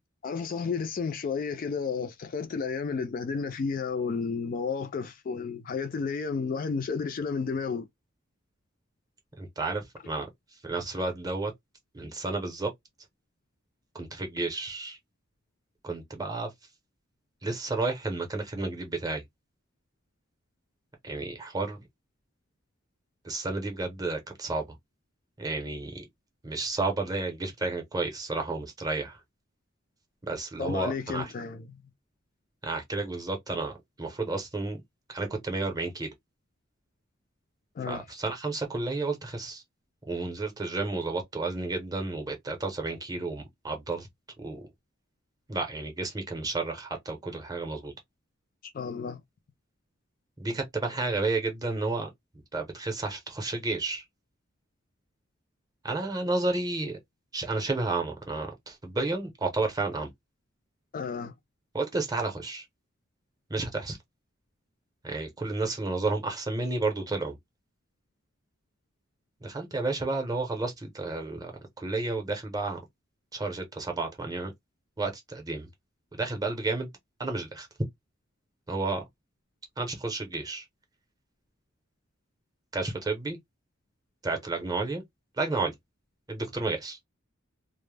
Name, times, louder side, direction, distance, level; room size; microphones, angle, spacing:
voice 1, 0.2-7.9 30.6-31.8 37.8-38.0 48.6-49.2 60.9-61.3, left 5 dB, 40° left, 0.3 m, -32 dB
voice 2, 9.4-10.3 10.6-11.5 11.9-12.7 14.0-15.0 15.8-16.5 17.4-19.2 21.0-21.8 23.2-24.6 25.4-26.0 26.4-29.2 30.3-31.3 32.6-33.7 34.0-34.8 35.1-36.1 37.9-39.6 40.1-44.1 44.4-44.7 45.5-47.9 50.4-52.1 52.5-54.0 55.8-57.0 57.3-60.1 61.7-62.6 63.5-64.0 65.0-67.4 69.4-71.5 71.8-72.8 73.3-74.5 75.0-75.7 76.1-76.9 77.2-77.7 78.7-79.0 79.8-80.6 82.7-83.4 84.2-85.0 85.4-85.7 86.3-87.0, right 3 dB, 20° right, 0.6 m, -31 dB
2.0 x 2.0 x 3.1 m
head